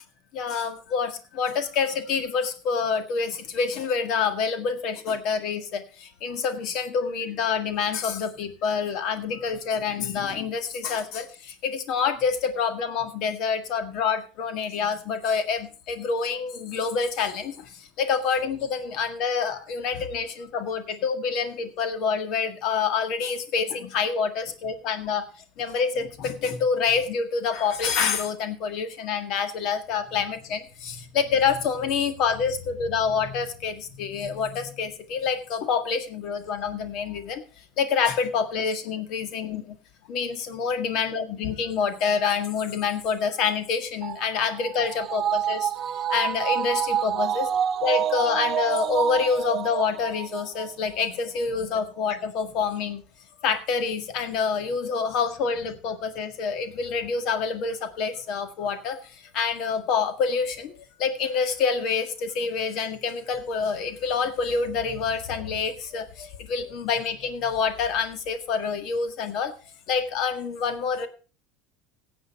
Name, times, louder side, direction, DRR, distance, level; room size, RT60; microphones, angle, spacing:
voice 1, 0.3-25.3 25.6-37.4 37.8-39.8 40.1-47.5 47.8-53.0 53.4-69.5 69.9-71.1, left 6 dB, 60° left, 9 dB, 1.8 m, -27 dB
sound 1, 44.0-50.7 51.0-51.1, right 9 dB, 40° right, 0.5 m, -28 dB
16.0 x 7.8 x 4.4 m, 0.35 s
supercardioid pair, 95°, 0 cm